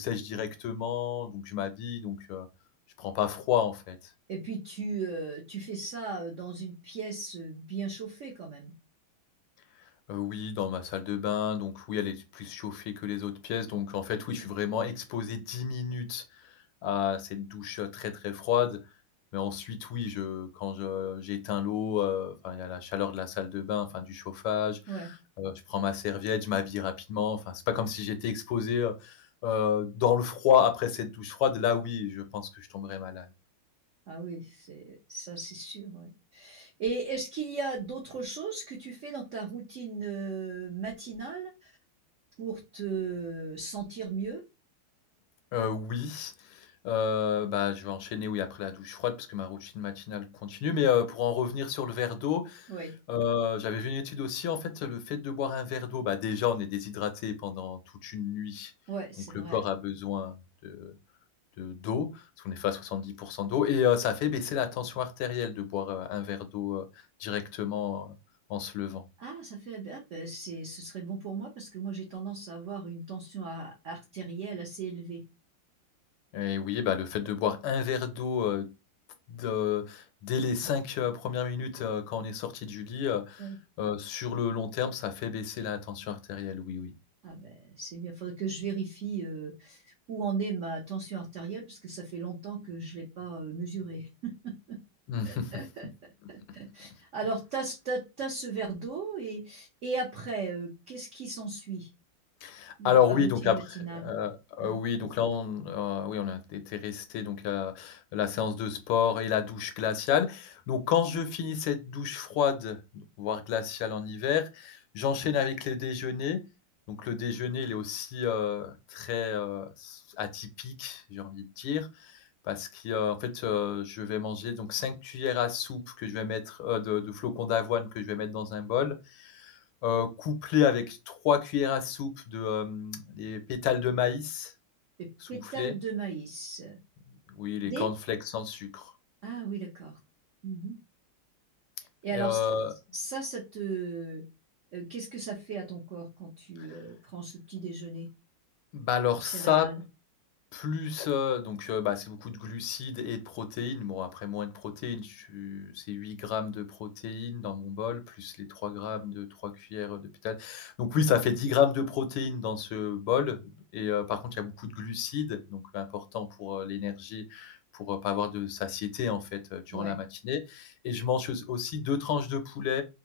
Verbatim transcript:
sèche directement, donc je m'habille, donc heu, je prends pas froid, en fait. Et puis tu, heu, tu fais ça, heu, dans une pièce, heu, bien chauffée quand même? Heu, oui, dans ma salle de bain, donc oui, elle est plus chauffée que les autres pièces, donc en fait, oui, je suis vraiment exposé dix minutes à cette douche, heu, très, très froide. Mais ensuite, oui, je quand je j'éteins l'eau, heu, enfin, il y a la chaleur de la salle de bain, enfin du chauffage, Ouais. heu, je prends ma serviette, je m'habille rapidement. Enfin, c'est pas comme si j'étais exposé, heu heu, dans le froid après cette douche froide. Là, oui, je pense que je tomberais malade. Ah oui, c'est ça c'est sûr, ouais. Et est-ce qu'il y a d'autres choses que tu fais dans ta routine, heu, matinale pour te sentir mieux? Heu, oui, heu, bah, je vais enchaîner, oui, après la douche froide parce que ma routine matinale continue. Mais, heu, pour en revenir sur le verre d'eau, Oui. heu, j'avais vu une étude aussi, en fait, le fait de boire un verre d'eau, bah, déjà, on est déshydraté pendant toute une nuit, Ouais, donc c'est le corps vrai. a besoin de de d'eau, parce qu'on est fait à soixante-dix d'eau et heu, ça fait baisser la tension artérielle de boire, heu, un verre d'eau, heu, directement, heu, en se levant. Ah, ça fait ah beh, c'est ce serait bon pour moi parce que moi j'ai tendance à avoir une tension a artérielle assez élevée. Et oui, bah, le fait de boire un verre d'eau, heu, de dès les cinq heu, premières minutes, heu, quand on est sorti du lit, heu Oui. heu, sur le long terme, ça fait baisser la tension artérielle, oui, oui. Ah beh, c'est bien, faudrait que je vérifie, heu, où en est ma tension artérielle parce que ça fait longtemps que je l'ai pas, heu, mesurée. Alors tu as ce tu as tu as ce verre d'eau et et après, heu, qu'est-ce qui s'ensuit dans Alors ta oui, donc routine après, matinale? heu heu, oui, donc là, on heu, oui, on a été resté donc à la séance de sport et la douche glaciale. Donc quand je finis cette douche froide, voire glaciale en hiver, j'enchaîne avec les déjeuners. Donc le déjeuner, il est aussi, heu, très, heu, s atypique, j'ai envie de dire, parce qu'en fait, heu, je vais manger donc cinq cuillères à soupe que je vais mettre, heu, de de flocons d'avoine que je vais mettre dans un bol. Heu, couplé avec trois cuillères à soupe de, hem, des pétales de maïs Les pétales soufflés. de maïs. Oui, les Des cornflakes sans sucre. Ah oui, d'accord. Mmh mh. Et Et alors ç heu ça, ça te heu, qu'est-ce que ça fait à ton corps quand tu, heu, prends ce petit déjeuner Bah, alors ça, cérébral? plus, heu, donc heu, bah, c'est beaucoup de glucides et de protéines. Bon, après moins de protéines, tu c'est huit grammes de protéines dans mon bol, plus les trois grammes de trois cuillères de pétales. Donc oui, ça fait dix grammes de protéines dans ce bol et heu, par contre, il y a beaucoup de glucides, donc important pour, heu, l'énergie, pour, heu, pas avoir de satiété, en fait, heu, durant la Ouais. matinée et je mange aus aussi deux tranches de poulet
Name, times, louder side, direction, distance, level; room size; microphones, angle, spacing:
voice 1, 0.0-2.5 3.0-4.0 10.1-16.5 16.8-18.8 19.3-33.3 45.5-52.7 53.1-58.7 59.3-61.0 61.6-66.9 67.2-68.2 68.5-69.0 76.3-78.7 79.3-83.5 83.8-86.9 95.1-95.6 96.2-96.3 102.4-116.4 116.9-134.5 135.2-135.7 137.3-138.9 142.1-142.7 146.7-146.8 148.7-149.7 150.5-172.8, left 8 dB, 90° left, 1.5 m, -31 dB
voice 2, 4.3-8.7 24.9-25.1 34.1-41.7 42.4-44.4 52.7-52.9 58.9-59.6 69.2-75.2 83.4-83.6 87.2-94.8 95.2-95.9 96.3-101.9 102.8-104.1 104.6-104.8 135.0-136.8 137.7-137.9 139.2-140.0 140.4-140.7 142.0-142.4 142.9-144.2 144.7-148.1 149.2-149.8 169.7-170.0, right 4 dB, 75° right, 0.7 m, -37 dB
3.6 x 2.4 x 2.8 m
omnidirectional pair, 2.3 m